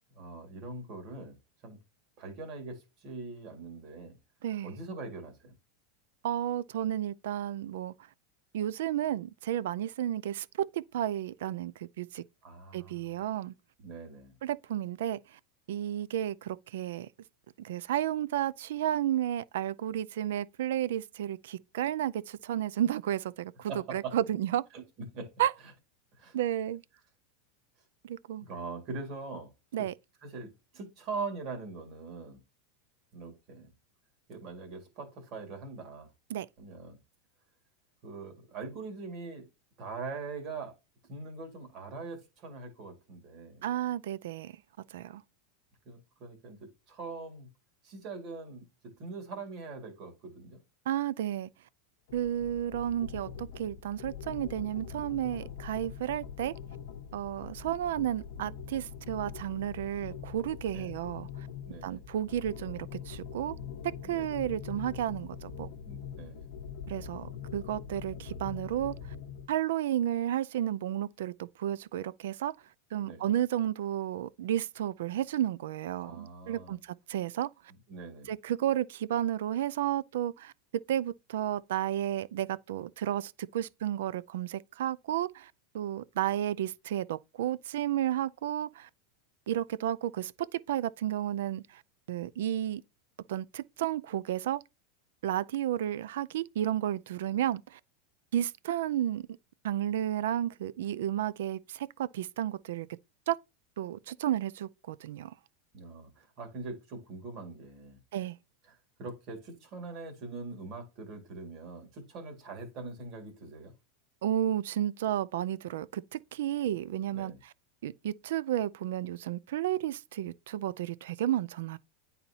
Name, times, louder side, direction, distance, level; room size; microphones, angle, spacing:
voice 1, 0.1-1.4 1.6-1.8 2.2-4.2 4.6-5.5 12.4-13.0 13.8-14.3 23.7-24.1 24.7-24.8 25.1-25.3 26.2-26.4 28.4-29.5 30.2-32.4 33.1-33.7 34.3-36.1 36.6-37.0 38.0-39.5 39.8-40.7 41.1-43.6 45.9-47.5 47.8-50.6 60.7-61.0 61.6-62.0 64.0-64.3 65.8-66.5 73.0-73.3 76.0-76.8 77.9-78.3 105.7-108.0 108.7-113.7 117.1-117.4, right 3 dB, 35° right, 1.9 m, -42 dB
voice 2, 4.4-4.7 6.2-7.9 8.5-12.2 12.7-13.5 14.4-15.2 15.7-17.1 17.6-24.6 25.4-25.5 26.3-26.8 28.0-28.4 29.7-29.9 36.3-36.5 43.6-44.5 44.9-45.2 50.9-51.5 52.1-56.5 57.1-61.3 61.8-63.6 63.8-65.7 66.9-68.9 69.5-72.5 72.9-77.5 78.3-88.9 89.5-91.8 92.1-92.8 93.3-94.6 95.2-97.8 98.3-99.3 99.6-102.9 103.3-103.4 103.8-105.3 108.1-108.4 114.2-117.3 117.8-121.8, right 11 dB, 75° right, 0.4 m, -32 dB
sound 1, 52.1-69.5, left 7 dB, 65° left, 0.9 m, -43 dB
10.5 x 4.1 x 2.8 m
supercardioid pair, 175°, 0 cm